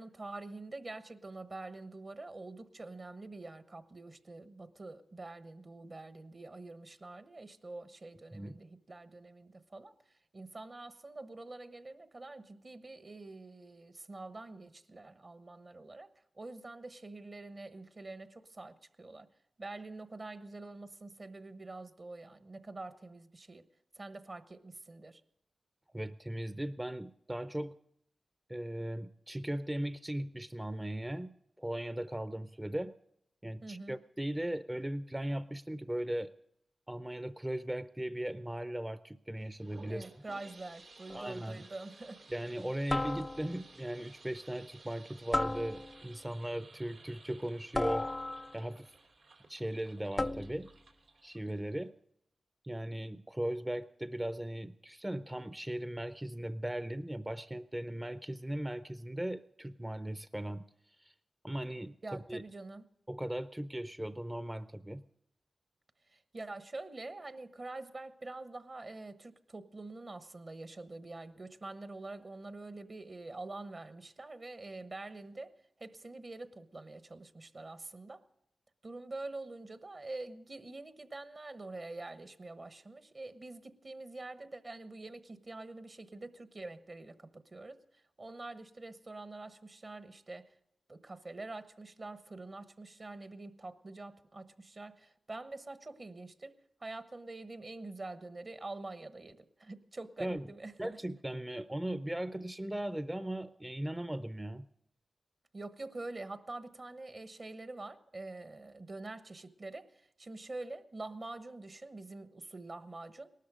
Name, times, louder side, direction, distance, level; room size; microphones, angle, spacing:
voice 1, 0.0-9.9 10.3-19.3 19.6-23.7 23.9-25.2 33.6-34.0 39.9-42.2 62.0-62.8 66.1-78.2 78.8-87.8 88.2-90.5 90.9-96.5 96.8-100.7 105.5-113.3, right 2 dB, 50° right, 1.2 m, -46 dB
voice 2, 25.9-27.8 28.5-32.9 33.4-36.3 36.9-40.0 41.1-41.6 42.3-48.1 48.5-48.9 49.5-50.7 51.2-51.9 52.6-61.1 61.4-62.4 63.1-65.0 100.2-100.5 100.8-104.7, right 1 dB, 15° right, 0.5 m, -38 dB
sound 1, 39.4-51.9, right 3 dB, 85° right, 3.0 m, -57 dB
sound 2, 41.1-41.4 42.9-43.7 45.3-46.2 47.7-48.7 50.2-50.8, left 2 dB, 30° left, 0.5 m, -35 dB
18.5 x 13.0 x 5.0 m
cardioid pair, 45°, 0 cm